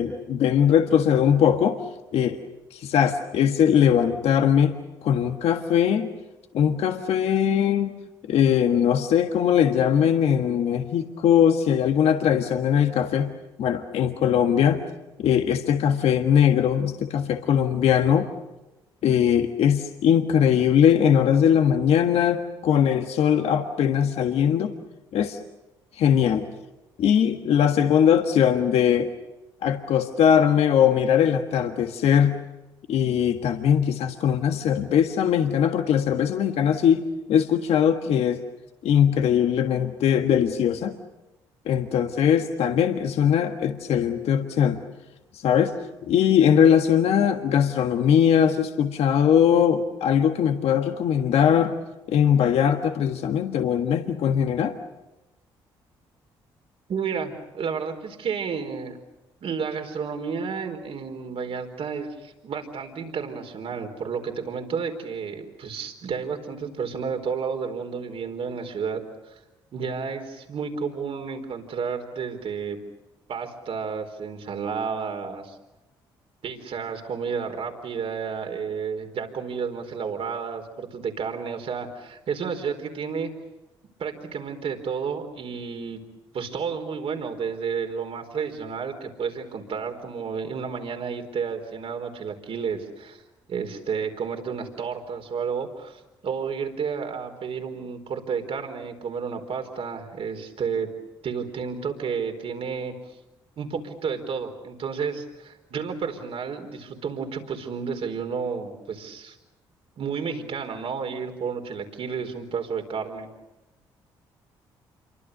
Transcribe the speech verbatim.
ven, retrocedo un poco, eh, quizás ese levantarme con un café, un café, eh, no sé cómo le llamen en México, si hay alguna tradición en el café. Bueno, en Colombia, eh, este café negro, este café colombiano, eh, es increíble en horas de la mañana, con el sol apenas saliendo, es genial. Y la segunda opción de acostarme o mirar el atardecer y también quizás con una cerveza mexicana, porque la cerveza mexicana sí he escuchado que es increíblemente deliciosa. Entonces también es una excelente opción, ¿sabes? Y en relación a gastronomía, ¿has escuchado algo que me puedas recomendar en Vallarta precisamente o en México en general? Mira, la verdad es que la gastronomía en, en Vallarta es bastante internacional, por lo que te comento de que pues ya hay bastantes personas de todos lados del mundo viviendo en la ciudad. Ya es muy común encontrar desde pastas, ensaladas, pizzas, comida rápida, eh, ya comidas más elaboradas, cortes de carne, o sea, es una ciudad que tiene prácticamente de todo y pues todo es muy bueno, desde lo más tradicional que puedes encontrar, como en una mañana irte a cenar unos chilaquiles, este, comerte unas tortas o algo, o irte a, a pedir un corte de carne, comer una pasta, este, digo, siento que tiene un poquito de todo. Entonces, yo en lo personal disfruto mucho pues un desayuno pues muy mexicano, ¿no? Ir por unos chilaquiles, un pedazo de carne.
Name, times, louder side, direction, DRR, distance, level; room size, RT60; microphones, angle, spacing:
voice 1, 0.0-1.8 2.1-2.4 2.7-4.8 5.0-6.1 6.5-7.9 8.3-13.3 13.6-14.8 15.2-18.3 19.0-24.7 25.1-25.4 25.9-26.5 27.0-29.1 29.6-32.4 32.9-38.4 38.8-41.0 41.6-44.8 45.3-45.7 46.1-51.7 52.1-54.7, left 8 dB, 70° left, 5 dB, 1.6 m, -20 dB
voice 2, 56.9-59.0 59.4-69.0 69.3-69.4 69.7-72.8 73.3-75.6 76.4-83.3 84.0-86.0 86.3-93.2 93.5-100.9 101.2-102.9 103.6-109.4 110.0-113.3, right 6 dB, 60° right, 5 dB, 4.3 m, -31 dB
27.5 x 24.0 x 6.7 m, 1.0 s
supercardioid pair, 55°, 11 cm